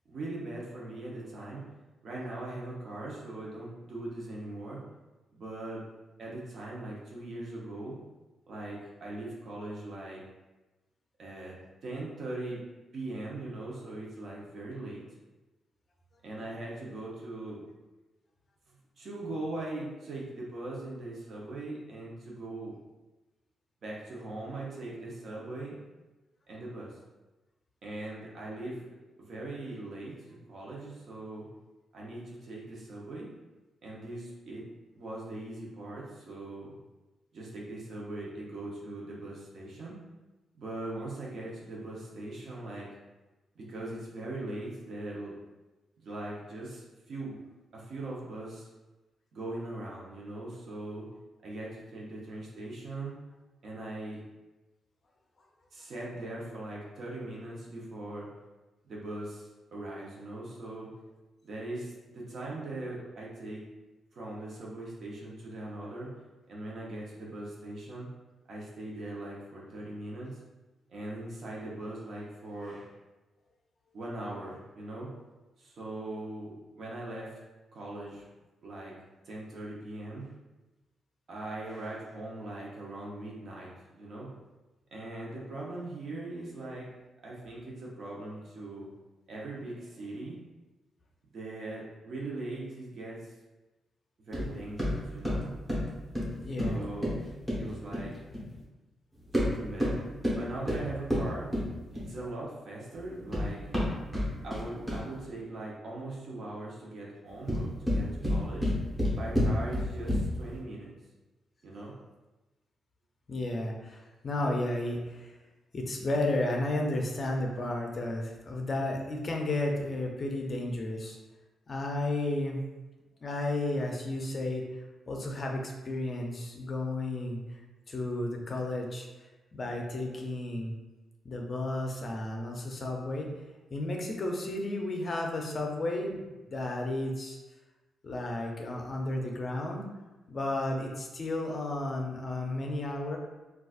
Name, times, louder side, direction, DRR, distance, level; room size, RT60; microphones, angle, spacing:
voice 1, 0.1-1.6 2.0-4.8 5.3-5.8 6.2-8.0 8.5-10.2 11.2-11.6 11.8-12.6 12.9-15.0 16.2-17.6 19.0-22.8 23.8-25.8 26.5-27.0 27.8-28.8 29.2-31.5 31.9-33.3 33.8-34.6 34.9-36.7 37.3-40.0 40.5-42.9 43.6-45.3 46.0-47.4 47.7-48.7 49.3-51.1 51.4-53.1 53.6-54.2 55.7-58.3 58.9-60.9 61.4-63.6 64.1-66.1 66.5-68.1 68.5-70.4 70.9-72.9 73.9-75.1 75.6-77.4 77.7-78.3 78.6-78.9 79.2-80.3 81.3-84.3 84.9-86.9 87.2-88.9 89.3-90.4 91.3-93.3 94.2-95.5 96.6-97.2 97.5-98.1 99.3-99.9 100.3-101.5 101.9-103.6 104.4-108.7 109.1-110.9 111.6-112.0, right 2 dB, 50° right, -4 dB, 0.7 m, -40 dB
sound 1, 94.3-98.5 99.2-102.3 103.0-105.2 107.3-110.5, left 1 dB, 10° right, 0.9 m, -31 dB
voice 2, 96.4-96.8 113.3-115.4 115.7-121.2 121.7-122.6 123.2-124.6 125.1-127.4 127.9-129.1 129.5-130.8 131.2-133.3 133.7-137.4 138.0-139.8 140.3-143.2, left 1 dB, 35° left, 1 dB, 0.5 m, -33 dB
3.9 x 2.3 x 2.4 m, 1.1 s
wide cardioid pair, 150°, 0 cm